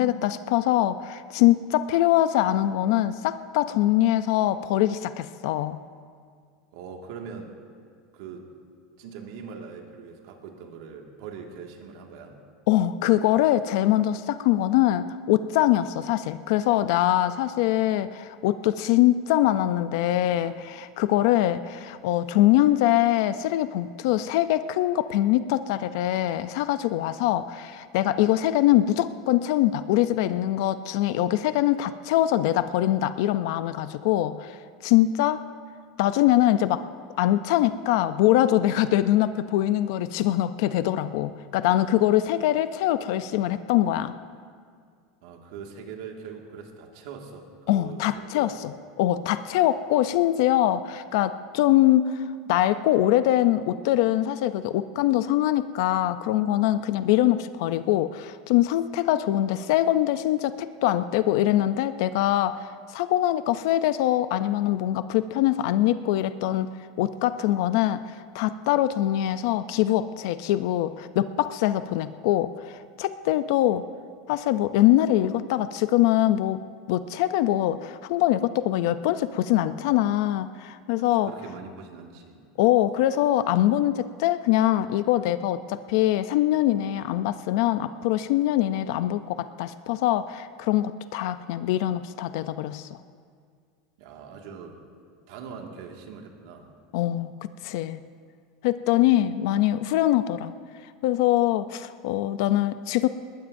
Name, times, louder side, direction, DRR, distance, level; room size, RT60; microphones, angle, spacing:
voice 1, 0.0-5.8 12.7-34.6 34.8-35.5 36.0-36.8 37.2-44.1 47.7-48.7 49.0-52.2 52.5-66.7 67.0-68.0 68.3-73.9 74.3-76.6 76.9-81.3 82.6-92.9 96.9-98.0 98.6-100.5 101.0-103.1, left 13 dB, 60° left, 12 dB, 0.4 m, -23 dB
voice 2, 6.7-7.6 8.1-8.5 9.0-12.4 20.3-20.5 45.2-48.5 81.1-82.4 94.0-94.8 95.3-96.7, right 6 dB, 65° right, 2 dB, 1.9 m, -42 dB
20.5 x 19.5 x 2.6 m, 2.1 s
supercardioid pair, 170°, 2 cm